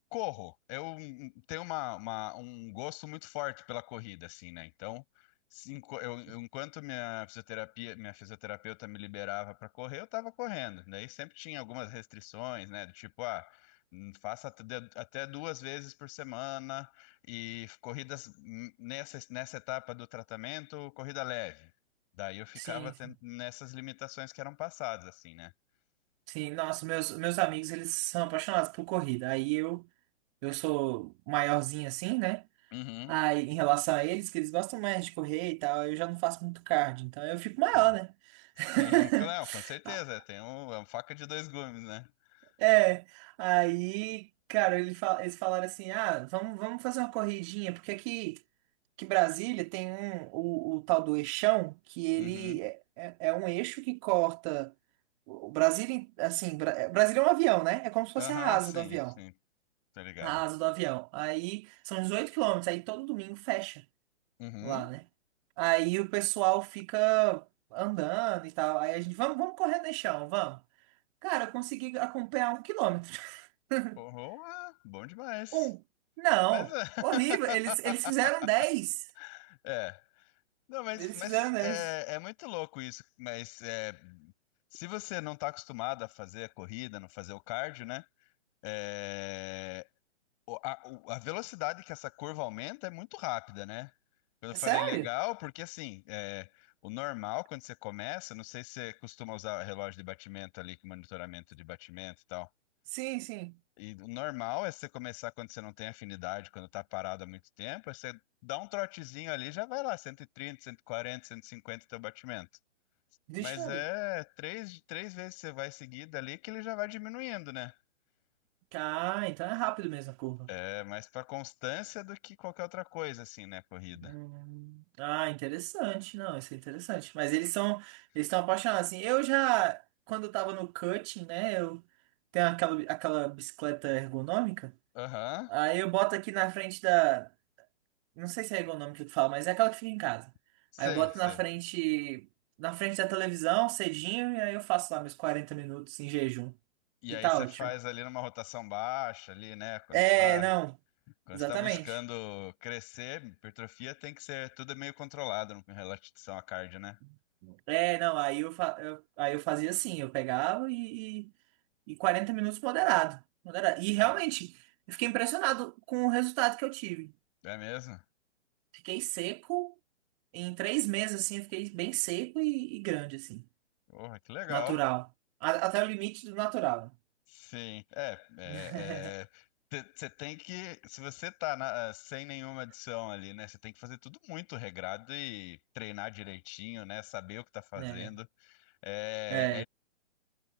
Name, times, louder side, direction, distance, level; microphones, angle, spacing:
voice 1, 0.1-21.7 22.2-25.5 32.7-33.1 37.7-37.8 38.6-42.5 52.2-52.6 58.2-59.3 59.9-60.4 64.4-65.0 74.0-75.7 76.5-78.3 79.2-80.3 80.7-84.3 84.7-88.1 88.6-89.9 90.5-93.9 94.4-102.5 103.8-112.5 113.4-117.7 120.5-124.1 134.9-135.5 140.7-141.4 147.0-150.5 151.3-157.0 167.4-168.0 173.9-174.8 177.3-179.4 179.7-189.7, left 29 dB, 30° left, 6.0 m, -40 dB
voice 2, 22.6-22.9 26.3-29.9 30.4-32.4 33.1-40.0 42.6-48.4 49.0-54.7 55.3-59.2 60.2-63.8 64.6-65.0 65.6-67.4 67.7-70.6 71.2-74.0 75.5-75.8 76.2-76.7 77.0-78.9 81.0-81.8 94.5-95.1 102.9-103.6 113.3-113.8 118.7-120.5 124.0-129.8 130.1-131.8 132.3-134.7 135.5-137.3 138.2-140.3 140.8-142.3 142.6-146.5 147.1-147.7 149.9-150.7 151.3-151.9 157.4-161.3 161.9-164.5 164.9-167.1 168.8-169.7 170.3-173.4 174.5-175.0 175.4-176.9 178.5-179.1 187.8-188.1 189.3-189.6, right 28 dB, 25° right, 2.4 m, -30 dB
figure-of-eight pair, 125°, 35 cm